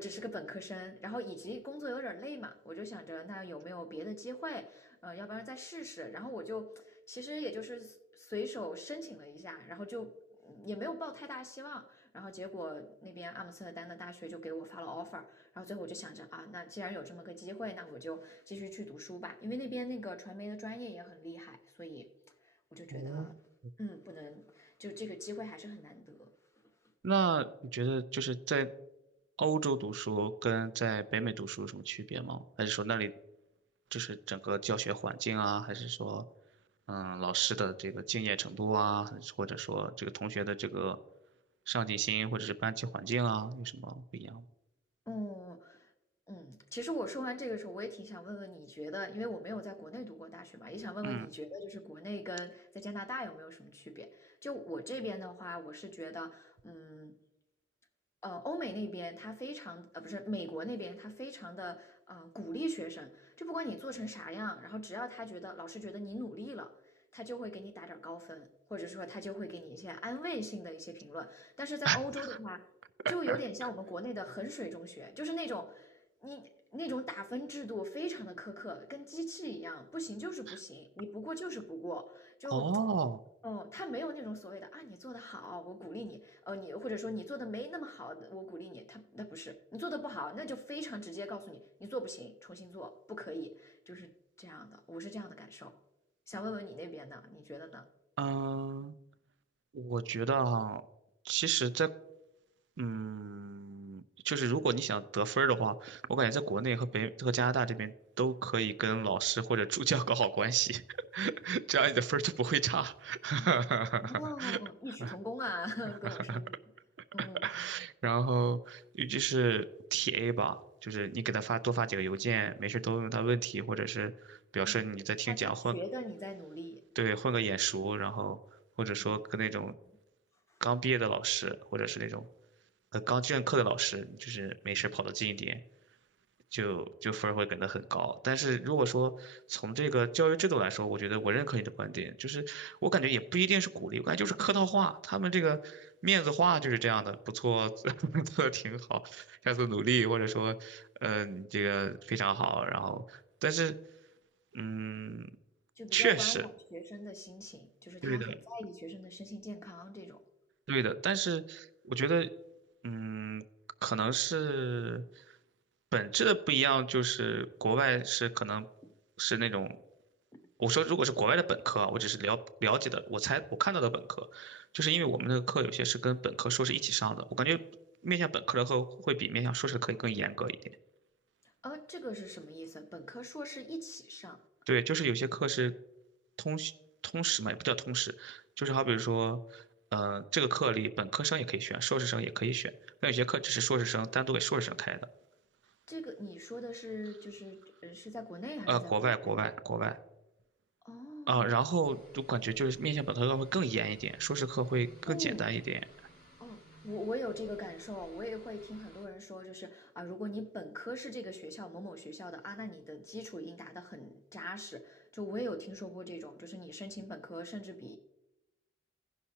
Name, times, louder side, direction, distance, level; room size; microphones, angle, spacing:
voice 1, 0.0-10.1 10.4-22.1 22.4-23.3 23.8-26.3 45.1-45.9 46.3-57.1 58.2-66.7 67.1-72.7 73.1-82.7 83.4-94.1 94.4-95.7 96.3-97.9 113.3-113.5 114.0-116.6 117.1-117.5 124.6-124.9 125.2-126.8 129.0-129.5 149.8-149.9 155.8-160.2 181.6-184.4 188.9-189.0 195.9-199.1 200.8-201.5 205.1-205.4 206.4-218.0, equal, 15° left, 0.7 m, -42 dB
voice 2, 22.9-23.3 27.0-28.7 29.4-33.1 33.9-36.2 36.9-41.0 41.7-44.4 51.0-51.3 71.9-72.3 73.0-73.4 82.5-83.2 98.2-98.9 99.7-100.8 101.2-101.9 102.8-110.8 111.1-114.6 115.0-115.1 116.0-116.4 117.2-119.6 119.9-125.8 127.0-128.4 128.8-129.7 130.6-132.3 132.9-135.6 136.5-153.8 154.5-155.3 155.9-156.5 158.0-158.3 160.7-162.3 162.8-163.4 163.8-165.2 165.9-168.7 169.2-169.8 170.6-177.6 178.0-180.5 184.7-185.7 186.4-186.7 187.0-189.6 189.9-192.7 193.0-195.0 198.7-200.0 201.3-205.8, right 5 dB, 80° right, 0.4 m, -31 dB
sound 1, 201.8-209.1, right 1 dB, 50° left, 2.1 m, -58 dB
17.0 x 5.7 x 2.8 m
head